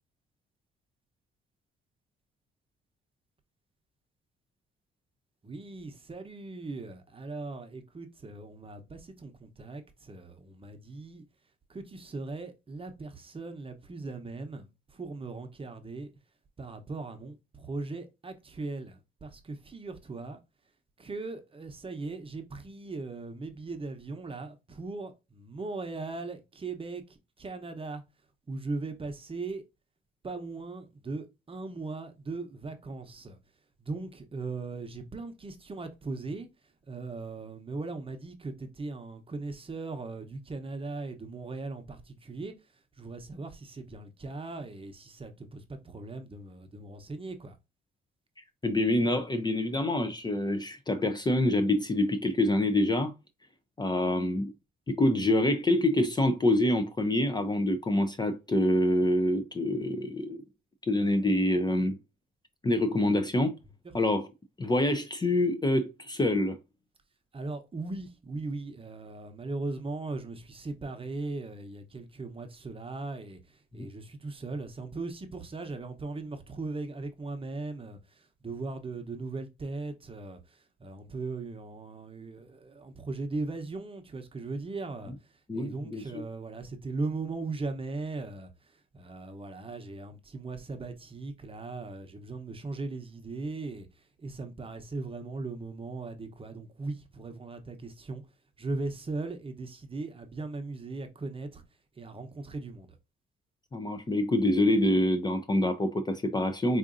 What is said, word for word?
Oui, salut! Alors, écoute, euh, on m'a passé ton contact, euh, on m'a dit que tu serais la personne la plus à même pour me rencarder par rapport à mon projet actuel. Parce que figure-toi que euh, ça y est, j'ai pris euh, mes billets d'avion là pour Montréal, Québec, Canada, où je vais passer pas moins de un mois de vacances. Donc, euh, j'ai plein de questions à te poser. Euh, mais voilà, on m'a dit que tu étais un connaisseur euh, du Canada et de Montréal en particulier. Je voudrais savoir si c'est bien le cas et si ça te pose pas de problème de me, de me renseigner, quoi. Eh bien, évidemment, eh bien évidemment, je, je suis ta personne, j'habite ici depuis quelques années déjà. Euh, Écoute, j'aurais quelques questions à te poser en premier avant de commencer à te, te, te donner des, euh, des recommandations. Alors, voyages-tu euh, tout seul? Alors oui, oui, oui. euh, malheureusement, je me suis séparé euh, il y a quelques mois de cela et, et je suis tout seul. C'est un peu aussi pour ça, j'avais un peu envie de me retrouver avec, avec moi-même, euh, de voir de, de nouvelles têtes, euh, euh, un peu en, en projet d'évasion, tu vois ce que je veux dire? Et Oui, bien donc sûr. euh, voilà, c'était le moment ou jamais. euh, euh, voilà, j'ai un petit mois sabbatique là, euh, j'ai besoin de me changer les idées et, et ça me paraissait vraiment le moment adéquat. Donc oui, pour répondre à ta question, je vais seul et décider à bien m'amuser, à connaître et à rencontrer du monde. Ça marche. Mais écoute, désolé de, d'entendre à propos de ta séparation.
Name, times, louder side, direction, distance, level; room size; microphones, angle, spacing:
voice 1, 5.4-11.2 11.7-16.1 16.6-20.4 21.0-28.0 28.5-29.6 30.2-33.4 33.8-47.6 67.3-98.2 98.6-101.6 101.9-103.0, right 3 dB, 25° right, 0.8 m, -39 dB
voice 2, 48.4-53.1 53.8-54.5 54.9-60.4 60.8-62.0 62.6-63.6 63.9-64.3 64.6-66.6 73.7-73.9 85.5-86.2 103.7-106.8, left 1 dB, 20° left, 0.5 m, -26 dB
4.7 x 2.6 x 2.5 m
cardioid pair, 90°, 20 cm